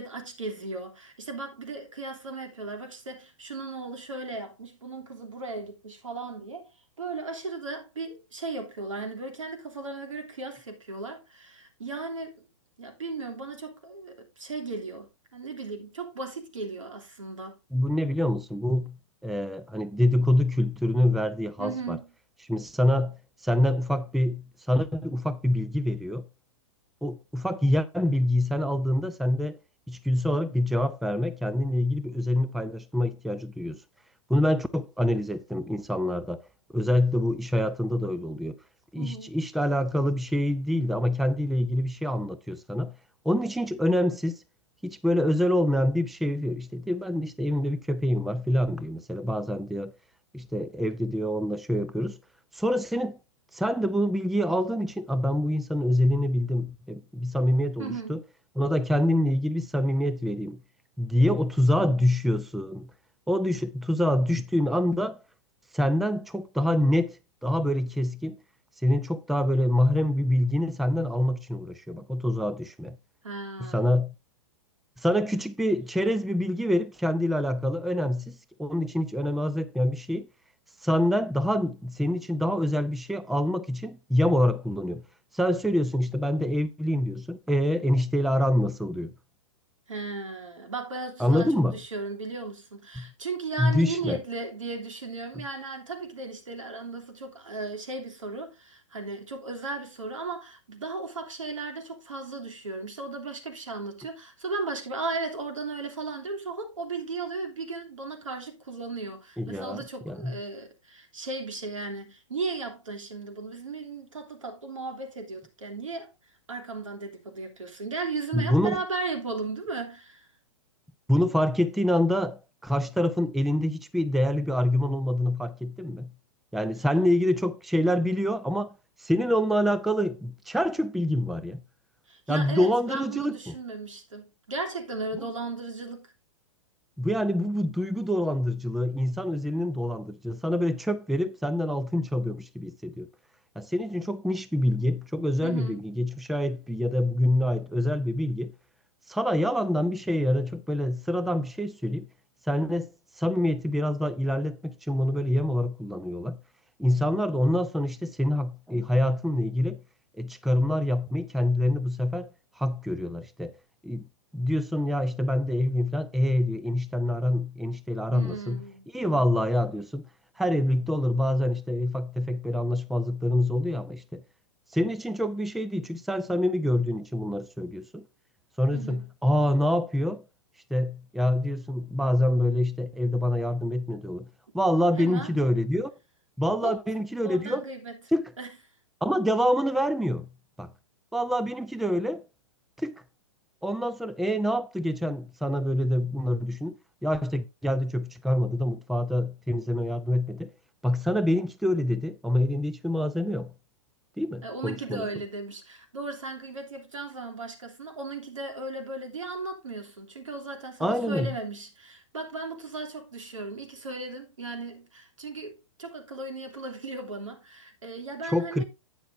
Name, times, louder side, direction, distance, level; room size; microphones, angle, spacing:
voice 1, 0.0-6.7 7.0-12.4 12.8-17.6 21.6-22.1 39.0-39.3 57.8-58.2 73.2-73.9 89.9-116.1 116.5-120.3 132.1-136.1 145.4-145.8 168.1-168.8 178.7-179.1 185.0-185.3 186.6-186.8 187.2-188.0 188.4-188.5 204.4-218.6, right 3 dB, 80° right, 2.9 m, -36 dB
voice 2, 17.7-19.0 19.2-22.0 22.5-23.2 23.4-26.3 27.0-29.6 29.9-33.8 34.3-36.4 36.7-38.6 38.9-42.9 43.2-44.4 44.8-49.9 50.3-52.2 52.5-53.2 53.5-58.2 58.6-60.6 61.0-62.9 63.3-65.2 65.7-67.2 67.4-68.4 68.8-73.0 73.6-74.1 75.0-80.3 80.8-85.0 85.3-89.1 91.2-91.8 93.0-93.1 93.6-94.2 95.3-95.4 109.4-110.4 118.3-118.8 121.1-126.1 126.5-128.7 129.0-131.6 132.3-133.5 135.1-135.2 137.0-143.1 143.6-148.5 149.1-152.1 152.5-152.9 153.2-156.4 156.8-159.8 160.2-162.3 162.6-163.5 163.8-164.0 164.3-168.6 168.9-170.0 170.4-174.2 174.7-178.0 178.6-180.2 180.7-184.3 184.5-185.9 186.4-187.7 188.1-188.3 189.0-190.3 190.6-190.7 191.1-192.2 192.8-193.0 193.6-196.7 197.0-200.5 200.8-203.5 204.2-205.1 210.8-211.3 218.3-218.6, left 1 dB, ahead, 0.5 m, -26 dB
11.5 x 9.0 x 2.6 m
hypercardioid pair, 115°, 16 cm